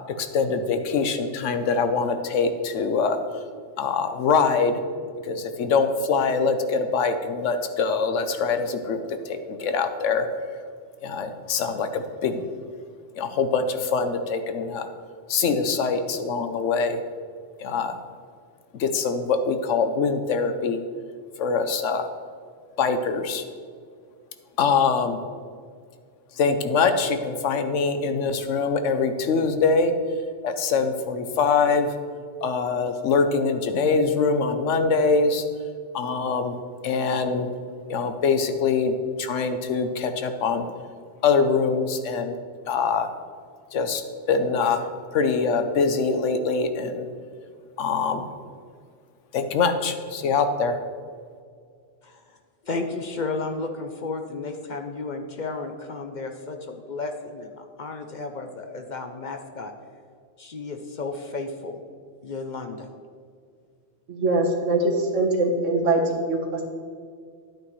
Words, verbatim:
extended vacation time that I want to take to uh, uh, ride, because if you don't fly, let's get a bike and let's go, let's ride as a group to take and get out there. Yeah, it sounds like a big, you know, a whole bunch of fun to take and uh, see the sights along the way. Uh, get some what we call wind therapy for us uh, bikers. Um, thank you much. You can find me in this room every Tuesday at seven forty-five, uh, lurking in Janae's room on Mondays, um, and you know, basically trying to catch up on other rooms, and uh, just been uh, pretty uh, busy lately, and um, thank you much. See you out there. Thank you, Shirley. I'm looking forward to the next time you and Karen come. They're such a blessing and an honor to have her as, a, as our mascot. She is so faithful. Yolanda. Yes, and I just sent an invite to you.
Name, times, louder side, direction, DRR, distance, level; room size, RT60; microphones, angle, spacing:
voice 1, 0.2-3.2 3.8-4.8 5.2-10.3 11.0-12.4 13.2-14.9 15.3-17.0 17.6-18.0 18.7-20.8 21.4-22.1 22.8-23.4 24.6-25.2 26.4-29.9 30.4-31.9 32.4-35.4 35.9-36.6 36.8-37.5 37.9-40.7 41.2-42.4 42.7-43.1 43.7-44.0 44.3-44.9 45.1-47.1 47.8-48.2 49.3-50.8, left 5 dB, 80° left, 8 dB, 1.1 m, -23 dB
voice 2, 52.0-52.4 52.6-59.7 60.4-61.8 62.2-62.9, left 3 dB, 45° left, 5 dB, 0.7 m, -33 dB
voice 3, 64.1-66.0 66.3-66.7, right 2 dB, 85° right, 3 dB, 1.5 m, -23 dB
10.5 x 9.0 x 3.1 m, 2.2 s
omnidirectional pair, 1.3 m